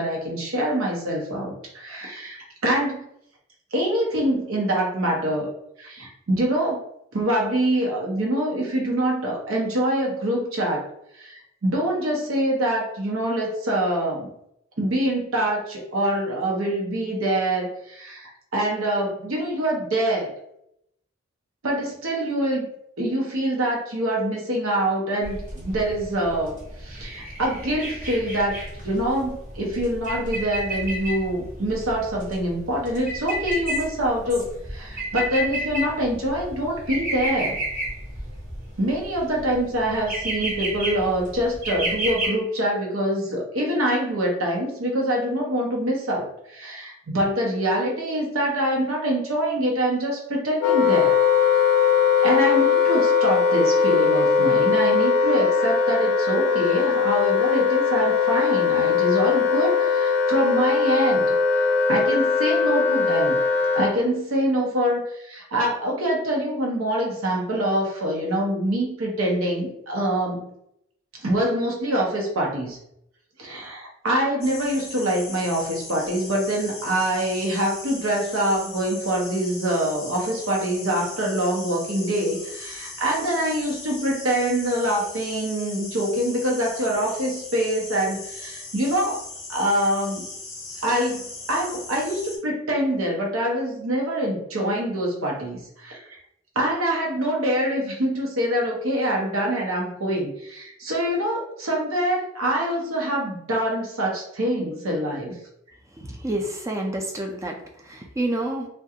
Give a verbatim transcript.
I can share myself out. And anything in that matter, you know, probably, uh, you know, if you do not uh, enjoy a group chat, don't just say that, you know, let's uh, be in touch or uh, will be there, and uh, you know, you are there, but still you will, you feel that you are missing out, and there is a, a guilt feel that, you know, if you'll not be there, then you miss out something important. It's okay, you miss out too, but then if you're not enjoying, don't be there. Many of the times I have seen people uh, just uh, do a group chat, because uh, even I do at times, because I do not want to miss out. But the reality is that I am not enjoying it, I'm just pretending there. And I need to stop this feeling of mine. I need to accept that it's okay. However it is, I'm fine. It is all good from my end. I can say no to them. I can say no for. Uh, okay, I'll tell you one more example of uh, you know, me pretending. Um, was mostly office parties. I never used to like my office parties, but then I have to dress up going for these uh, office parties after a long working day. And then I used to pretend, uh, laughing, joking, because that's your office space. And you know, um, I, I, I used to pretend there, but I was never enjoying those parties. And I had no dare even to say that, okay, I'm done and I'm going. So, you know, somewhere I also have done such things in life. Yes, I understood that. You know,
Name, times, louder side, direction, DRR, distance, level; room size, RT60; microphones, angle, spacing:
voice 1, 0.0-3.0 3.7-5.5 5.8-6.8 7.1-10.8 11.2-14.3 14.8-20.3 21.6-22.7 23.0-34.4 34.7-37.6 38.8-51.1 52.2-61.2 61.6-63.4 63.7-70.5 71.2-72.8 73.4-89.2 89.5-90.2 90.8-96.2 96.5-105.4, right 1 dB, 85° right, -1 dB, 0.7 m, -25 dB
sound 1, 25.2-42.3, right 1 dB, 35° right, 0.8 m, -32 dB
Wind instrument woodwind instrument, 50.6-64.0, left 6 dB, 60° left, 0.4 m, -20 dB
sound 2, 74.4-92.4, left 3 dB, 30° left, 0.7 m, -38 dB
voice 2, 105.9-108.7, right 1 dB, 15° right, 2 dB, 0.3 m, -29 dB
2.3 x 2.2 x 2.7 m, 0.77 s
head